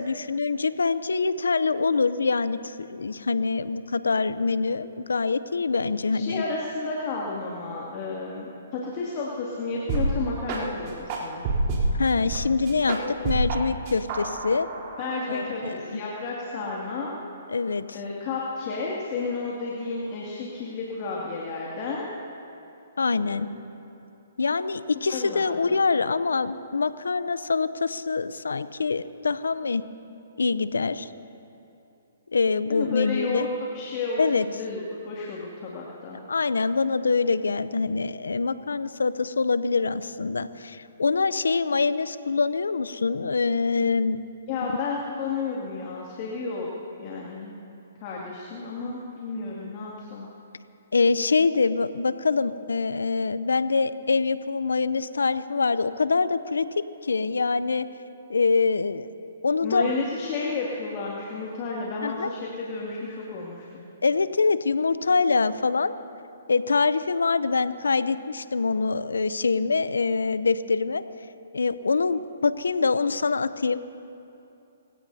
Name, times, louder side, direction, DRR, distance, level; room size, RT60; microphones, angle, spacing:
voice 1, 0.0-6.4 12.0-13.0 13.2-14.7 15.3-16.0 17.5-18.0 23.0-23.5 24.4-29.8 30.4-31.1 32.3-33.5 34.2-34.5 36.3-44.2 50.9-57.9 58.3-59.1 59.4-59.8 62.0-62.3 64.0-65.9 66.5-71.0 71.5-73.8, left 4 dB, 85° left, 14 dB, 0.6 m, -24 dB
voice 2, 6.1-11.4 15.0-17.2 17.9-22.1 23.2-23.5 25.1-25.7 32.7-36.2 44.5-46.7 47.0-47.6 48.0-50.3 59.6-63.8, left 4 dB, 40° left, -4 dB, 2.4 m, -32 dB
sound 1, 9.9-10.1 10.4-10.6 11.1-12.4 12.7-13.6 13.9-15.4, right 3 dB, 40° right, 3.5 m, -28 dB
29.5 x 16.5 x 2.8 m, 2.8 s
hypercardioid pair, 140°, 0 cm